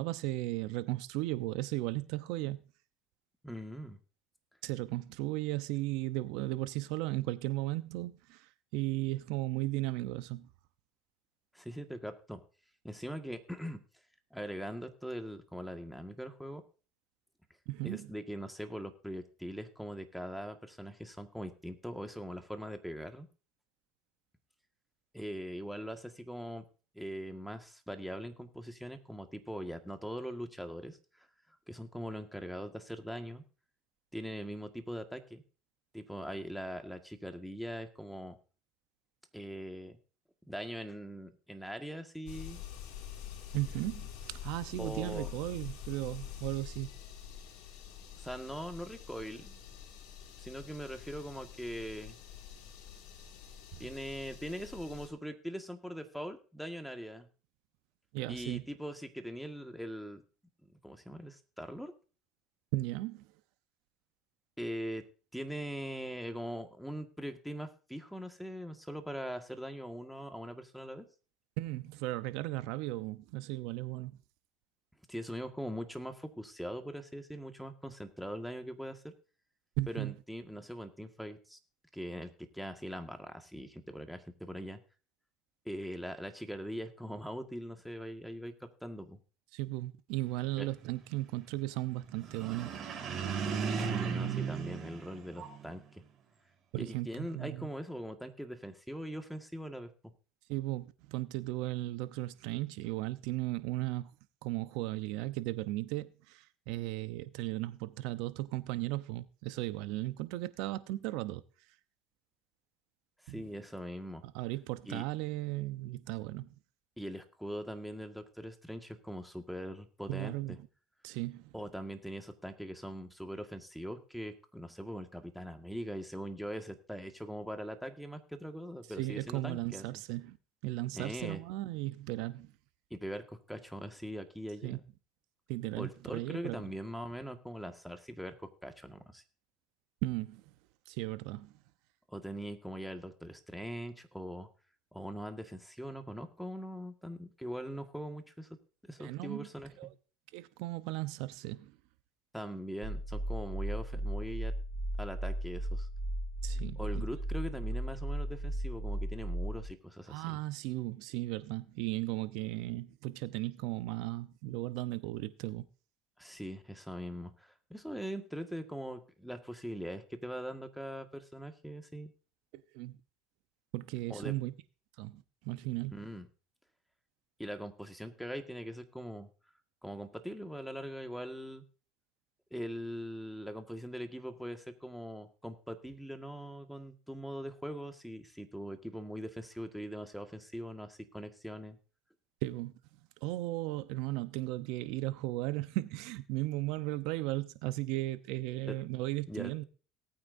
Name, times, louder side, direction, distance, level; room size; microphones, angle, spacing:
voice 1, 0.0-2.6 4.6-10.5 17.7-18.1 43.5-46.9 53.7-53.9 58.1-58.6 62.7-63.3 71.6-74.2 79.8-80.1 89.5-92.7 96.7-97.7 100.5-104.1 104.4-111.4 113.3-113.4 114.2-116.5 120.1-120.6 121.0-121.5 129.0-130.4 130.6-132.5 134.6-134.8 135.5-136.6 140.0-140.4 140.9-141.5 149.0-149.5 149.8-149.9 150.3-151.8 156.4-157.0 160.1-165.7 172.5-173.0 173.7-174.5 175.0-176.1 192.4-192.7 193.2-199.6, right 18 dB, 75° right, 0.8 m, -36 dB
voice 2, 3.4-4.0 11.5-12.4 12.8-13.8 14.3-16.6 17.8-23.3 25.1-26.7 26.9-31.0 31.7-33.4 34.1-35.4 35.9-38.4 39.3-40.0 40.5-42.6 44.8-45.3 48.2-49.6 50.4-52.2 53.8-57.3 58.3-60.2 60.6-61.9 64.6-65.1 65.3-71.1 75.1-79.1 79.9-81.6 81.9-84.8 85.7-89.2 90.6-90.7 93.7-96.0 96.8-99.9 113.3-114.2 114.9-115.0 117.0-120.4 121.5-130.0 130.9-131.4 132.9-134.8 135.8-138.3 138.6-139.2 142.1-144.5 144.9-148.5 148.8-149.7 152.3-154.5 155.0-155.9 156.8-160.4 166.2-172.1 174.1-174.3 175.9-176.3 177.4-179.3 179.8-181.6 182.5-191.8 198.7-198.8 199.3-199.6, equal, ahead, 1.8 m, -42 dB
sound 1, 42.3-55.1, left 8 dB, 75° left, 2.5 m, -47 dB
sound 2, 92.2-95.8, right 6 dB, 45° right, 4.2 m, -35 dB
sound 3, 152.8-159.6, right 1 dB, 60° right, 4.3 m, -35 dB
18.5 x 8.9 x 2.7 m
supercardioid pair, 90°, 0 cm